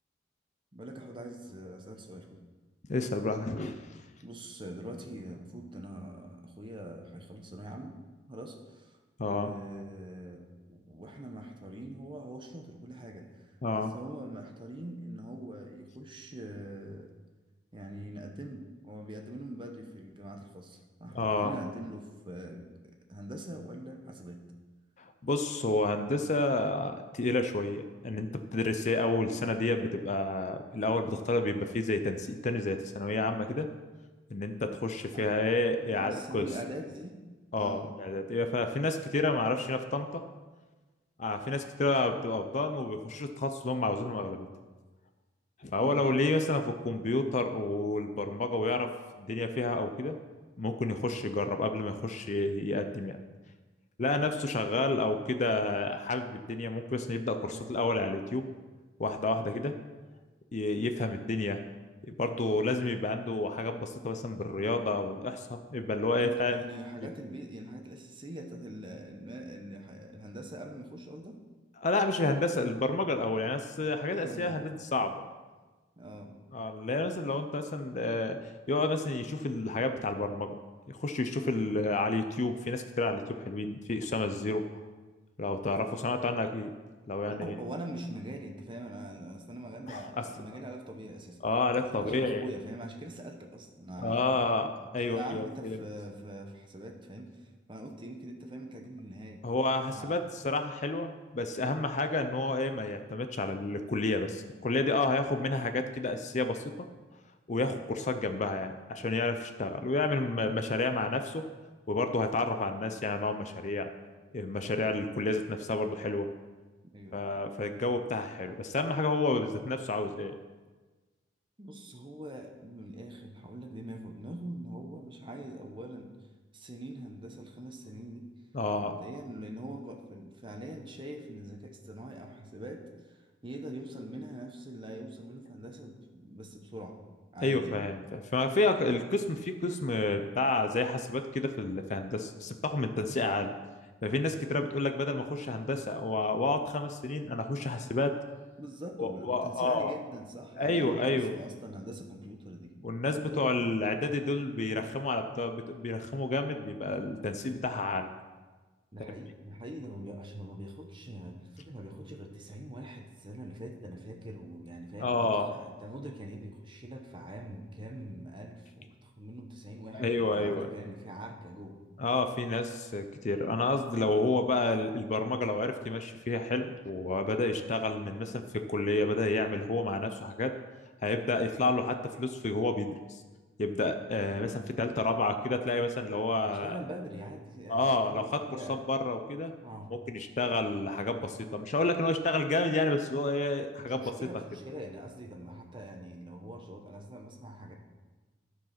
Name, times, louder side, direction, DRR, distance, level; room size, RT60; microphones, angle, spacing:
voice 1, 0.7-2.4 4.2-8.0 8.3-17.1 17.7-24.4 35.1-35.5 35.8-37.1 37.5-37.9 45.8-46.1 57.5-57.7 66.2-71.4 74.1-74.6 76.0-76.4 81.4-81.6 87.3-91.4 91.8-94.3 94.8-99.4 99.9-100.2 106.5-106.6 116.9-117.2 121.6-126.1 126.5-128.2 128.8-132.8 133.1-137.0 137.3-137.8 147.6-147.7 148.6-153.4 158.9-171.8 184.2-184.5 186.4-188.8 189.6-189.9 193.8-197.7, right 1 dB, 25° right, 3 dB, 1.0 m, -43 dB
voice 2, 2.9-3.8 9.2-9.5 13.6-13.9 21.1-21.6 25.0-33.7 34.3-36.5 37.5-40.2 41.2-44.5 45.6-48.9 49.2-50.2 50.6-53.2 54.0-58.5 59.0-59.7 60.5-61.6 62.1-66.6 67.0-67.1 71.8-75.2 76.5-78.4 78.7-80.6 80.9-84.6 85.4-86.7 87.1-87.5 89.9-90.3 91.4-92.5 94.0-95.8 99.4-106.7 107.5-111.5 111.9-113.9 114.3-116.3 117.1-120.4 128.5-128.9 137.4-143.5 144.0-148.1 149.0-149.9 150.6-151.4 152.8-158.1 165.0-165.5 169.9-170.7 172.0-180.5 181.0-183.0 183.6-186.8 187.7-188.4 188.7-189.5 189.9-194.1, left 2 dB, 40° left, 8 dB, 0.5 m, -30 dB
12.5 x 4.8 x 5.8 m, 1.3 s
head